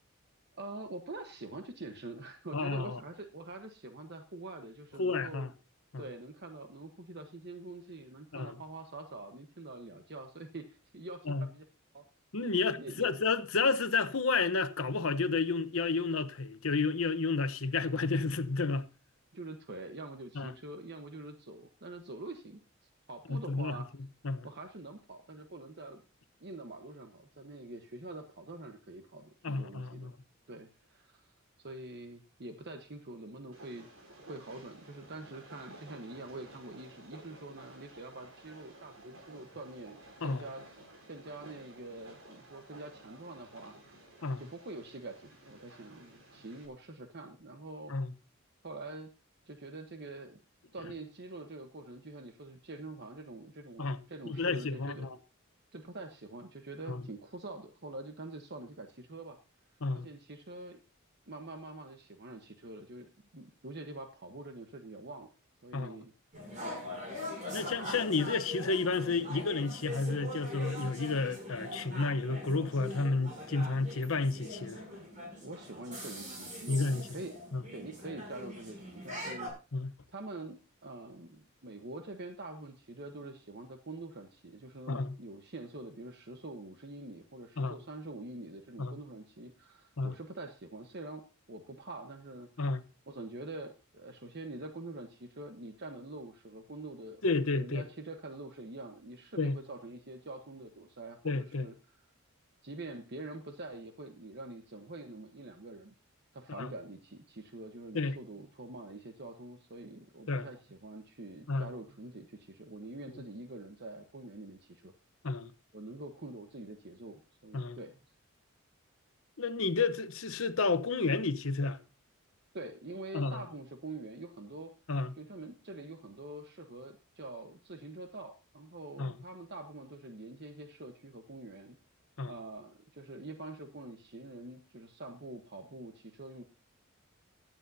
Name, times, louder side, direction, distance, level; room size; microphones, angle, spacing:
voice 1, 0.5-5.5 6.0-11.6 11.9-12.0 12.5-13.1 19.3-23.8 24.4-26.0 26.4-30.1 30.5-31.3 31.6-33.9 34.3-40.8 41.1-44.0 44.4-47.9 48.6-49.1 49.5-50.4 50.7-55.0 55.7-59.4 59.9-60.8 61.3-65.3 65.6-66.1 66.6-66.9 75.4-77.4 77.7-79.5 80.1-92.5 93.1-97.2 97.5-102.0 102.6-105.9 106.3-114.9 115.7-118.0 122.5-124.7 125.2-131.8 132.2-136.4, right 2 dB, 55° right, 1.2 m, -45 dB
voice 2, 2.5-3.0 5.0-5.5 5.9-6.0 8.3-8.6 11.3-11.5 12.3-18.9 20.3-20.5 23.3-23.8 24.2-24.5 29.4-30.1 40.2-40.4 44.2-44.4 47.9-48.1 53.8-54.0 54.2-55.2 56.9-57.1 59.8-60.1 65.7-66.0 67.5-74.8 76.7-77.1 77.5-77.6 79.7-79.9 84.9-85.2 87.6-87.8 88.8-88.9 90.0-90.1 92.6-92.8 97.2-97.8 99.4-99.6 101.2-101.6 106.6-106.7 107.9-108.2 110.3-110.5 111.5-111.7 115.2-115.5 117.5-117.8 119.4-121.8 123.1-123.4 124.9-125.1 129.0-129.1 132.2-132.3, left 4 dB, 75° left, 1.0 m, -31 dB
Train, 33.5-46.7, right 1 dB, 85° right, 4.1 m, -54 dB
sound 1, 66.3-79.5, left 1 dB, 35° right, 6.7 m, -42 dB
17.0 x 12.0 x 2.7 m
head